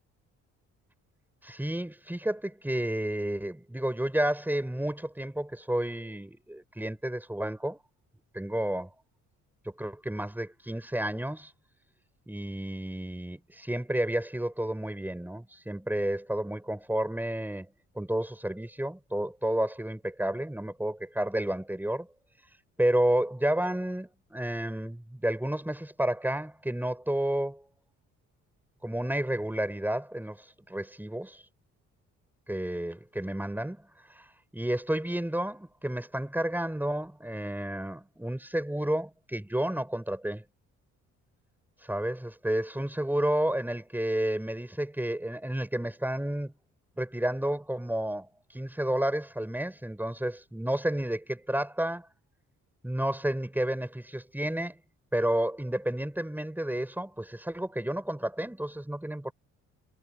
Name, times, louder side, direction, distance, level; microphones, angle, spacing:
voice 1, 1.4-7.8 8.3-8.9 9.6-11.5 12.3-22.1 22.8-27.7 28.8-31.4 32.5-34.2 34.5-40.4 41.8-46.5 47.0-52.1 52.8-54.8 55.1-59.3, right 1 dB, 5° right, 5.1 m, -31 dB
cardioid pair, 90°, 30 cm